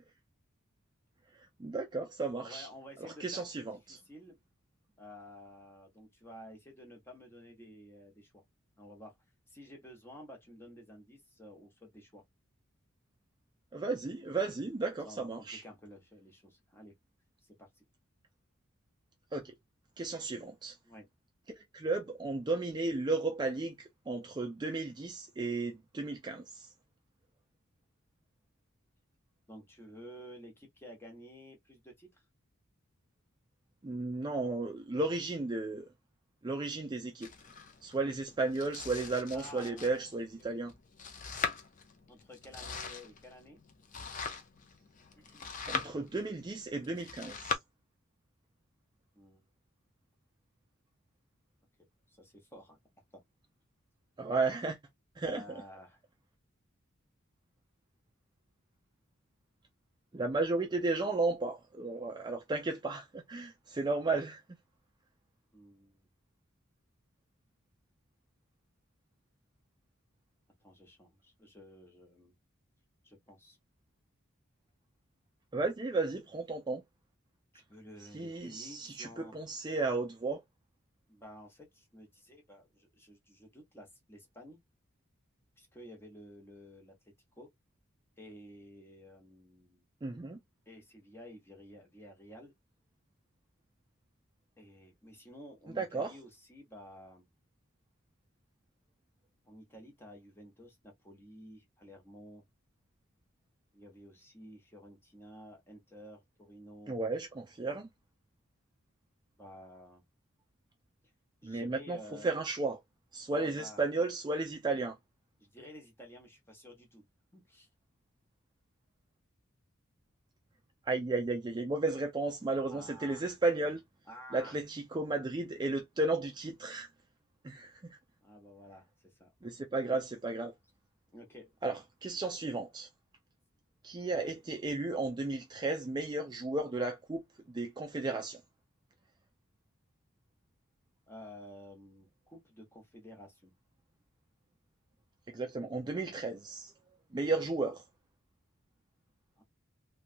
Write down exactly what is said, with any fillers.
D'accord, ça On va, marche. on va essayer Alors, de question faire plus suivante. difficile. Euh, donc, tu vas essayer de ne pas me donner des, euh, des choix. On va voir. Si j'ai besoin, bah, tu me donnes des indices euh, ou soit des choix. Vas-y, vas-y, d'accord, Ça ça va compliquer un marche. peu la- les choses. Allez, c'est parti. Ok, question suivante. Oui. Quels clubs ont dominé l'Europa League entre deux mille dix et deux mille quinze? Donc, tu veux l'équipe qui a gagné plus de titres? Non, l'origine de l'origine des équipes. Soit les Espagnols, soit les Allemands, soit les Ah, Belges, soit les Italiens. entre quelle année et quelle année? Entre deux mille dix et deux mille quinze. Hmm, ok, ça c'est fort, hein. Attends. Ouais. Euh, La majorité des gens l'ont pas. Alors, alors t'inquiète pas, c'est normal. hmm, attends, je change. Je, je, je pense. Vas-y, vas-y, prends ton temps. Tu veux le- les Si, pays si qui tu peux ont. penser à haute voix. Bah, en fait, je me disais, bah, je, je- je doute la- l'Espagne, puisqu'il y avait le, le- l'Atlético et, euh, Mhm. et Sevilla et Villarreal. Villarreal. Et, mais sinon, en Italie D'accord. aussi, bah, en Italie, tu as Juventus, Napoli, Palermo. Il y avait aussi Fiorentina, Inter, Torino. Ouais, je confirme. Bah, je Mais dirais, maintenant, faut euh, faire un choix. Soit ouais, les bah, Espagnols, soit les Italiens. je dirais les Italiens, mais je suis pas sûr du tout. Aïe, aïe, aïe, aïe, aïe, mauvaise réponse. Malheureusement, c'était les Ah, Espagnols. ah, L'Atlético Madrid est le tenant du titre. ah, bah voilà, c'est ça. Mais c'est pas grave, c'est pas grave. Ok. Alors, question suivante. Qui a été élu en deux mille treize meilleur joueur de la Coupe des Confédérations? Euh, Coupe de Confédération. Exactement, en deux mille treize. Meilleur joueur.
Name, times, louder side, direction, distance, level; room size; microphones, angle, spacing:
voice 1, 1.4-2.7 3.0-4.0 13.7-15.6 19.3-19.5 20.0-20.8 21.5-26.7 33.8-35.9 36.4-37.3 37.8-40.7 45.7-47.6 54.2-54.8 55.2-55.4 60.1-64.6 75.5-76.8 78.0-80.4 90.0-90.4 95.7-96.1 106.9-107.9 111.4-112.8 113.1-115.0 120.9-123.8 124.3-126.9 127.4-128.0 129.4-130.5 131.6-132.9 133.8-138.4 145.3-146.7 147.1-147.8, right 3 dB, 20° right, 0.3 m, -34 dB
voice 2, 2.4-4.4 5.0-8.4 8.8-9.2 9.5-12.2 15.0-16.9 17.4-17.8 20.8-21.1 29.5-32.2 39.3-40.7 42.1-43.6 45.2-45.6 49.1-49.4 52.1-52.8 53.1-53.2 55.2-56.0 65.5-66.1 70.6-72.3 73.0-73.6 77.5-79.5 81.1-84.6 85.6-86.9 87.3-87.5 88.2-89.8 90.7-92.5 94.6-97.2 99.4-102.4 103.7-107.0 109.4-110.0 111.4-112.3 113.3-113.8 115.4-117.0 117.3-117.7 122.7-123.2 124.1-124.6 128.2-129.3 131.1-131.5 141.1-143.5 149.4-149.5, equal, 10° left, 0.9 m, -52 dB
Domestic sounds home sounds, 37.2-47.6, left 5 dB, 40° left, 0.5 m, -41 dB
3.0 x 2.3 x 2.5 m
head